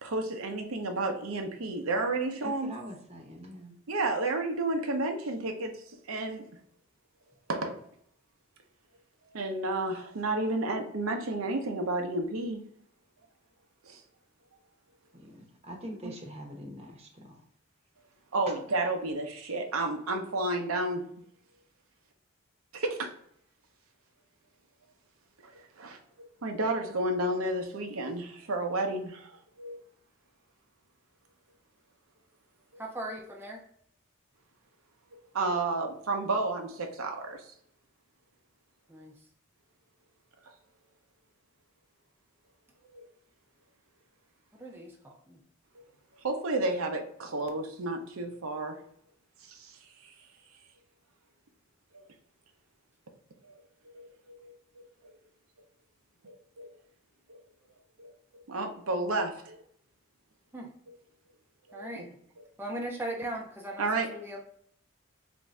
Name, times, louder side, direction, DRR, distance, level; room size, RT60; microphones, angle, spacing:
voice 1, 0.0-2.7 3.9-5.7 6.1-6.4 7.5-7.8 9.3-12.6 13.9-14.0 18.3-21.2 22.7-23.1 25.4-25.5 25.8-29.3 29.6-29.8 35.3-37.4 42.9-43.0 45.8-45.9 46.2-48.8 49.5-49.7 51.9-52.0 53.4-53.5 53.9-54.9 56.2-56.7 57.3-57.4 58.0-59.6 61.7-62.1 63.8-64.1, right 2 dB, 80° right, 4 dB, 0.7 m, -31 dB
voice 2, 2.4-3.7 15.1-17.4 18.5-18.6, equal, 30° right, 1 dB, 0.8 m, -43 dB
voice 3, 32.8-33.6 38.9-39.1 44.6-45.4 60.5-60.7 61.7-62.1 62.6-64.4, right 1 dB, 10° right, -2 dB, 0.5 m, -38 dB
3.5 x 2.6 x 3.2 m, 0.66 s
head